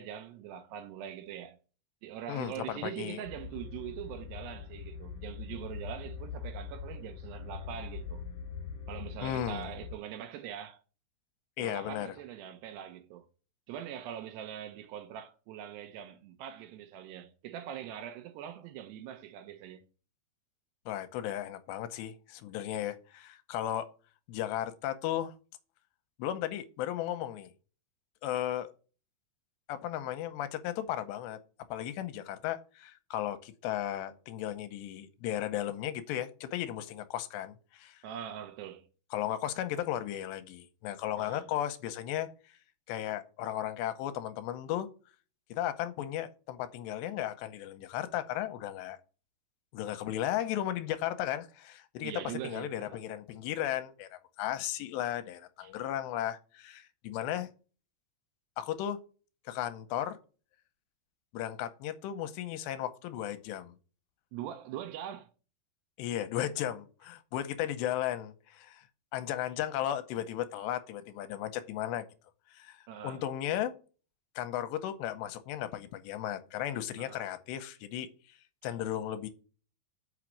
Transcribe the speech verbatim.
Jam delapan mulai gitu ya. Di orang Mhm, kalau di delapan sini sih pagi. kita jam tujuh itu baru jalan sih gitu, jam tujuh baru jalan itu pun sampai kantor paling jam setengah delapan gitu. Kalau misalnya kita Mmm. hitungannya macet ya. Kalau Iya, nggak macet bener. sih udah nyampe lah gitu. Cuman ya kalau misalnya dikontrak pulangnya jam empat gitu misalnya, kita paling ngaret itu pulang pasti jam lima sih Kak biasanya. Wah, itu udah enak banget sih sebenarnya ya. Kalau Jakarta tuh belum tadi baru mau ngomong nih, eee, apa namanya, macetnya tuh parah banget. Apalagi kan di Jakarta kalau kita tinggalnya di daerah dalamnya gitu ya, kita jadi musti ngekos kan. Heeh heeh, betul. Kalau ngekos kan kita keluar biaya lagi. Nah, kalau nggak Heeh. ngekos biasanya kayak orang-orang kayak aku, teman-teman tuh, kita akan punya tempat tinggalnya nggak akan di dalam Jakarta karena udah nggak udah nggak kebeli lagi rumah di Jakarta kan. Jadi kita Iya pasti juga tinggal di sih. daerah pinggiran-pinggiran, daerah Bekasi lah, daerah Tangerang lah, di mana aku tuh ke kantor berangkatnya tuh musti nyisain waktu dua jam. Dua dua jam? Iya, dua jam buat kita di jalan. Ancang-ancang kalau tiba-tiba telat, tiba-tiba ada macet di mana gitu. Heeh. Untungnya kantorku tuh nggak masuknya nggak pagi-pagi amat, karena industrinya Heeh. kreatif, jadi cenderung lebih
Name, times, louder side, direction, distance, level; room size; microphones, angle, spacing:
voice 1, 0.0-1.6 2.0-8.2 8.9-10.8 11.6-13.3 13.7-19.8 28.3-28.4 38.0-38.9 41.2-41.5 52.0-53.0 55.6-55.7 64.3-65.3 72.9-73.2 77.0-77.3 78.6-78.7, right 10 dB, 80° right, 2.8 m, -43 dB
voice 2, 2.3-3.2 9.2-9.7 11.6-12.1 20.9-23.9 24.3-25.3 26.2-27.5 28.2-28.7 29.7-31.4 31.7-38.0 39.1-42.3 42.9-44.9 45.5-49.0 49.7-52.1 52.4-57.5 58.6-59.0 59.5-60.2 61.3-63.7 66.0-68.8 69.1-72.1 72.5-73.7 74.4-78.1 78.6-79.3, left 12 dB, 90° left, 2.9 m, -35 dB
sound 1, 3.2-10.0, left 6 dB, 65° left, 2.2 m, -42 dB
6.4 x 6.0 x 7.4 m
omnidirectional pair, 5.0 m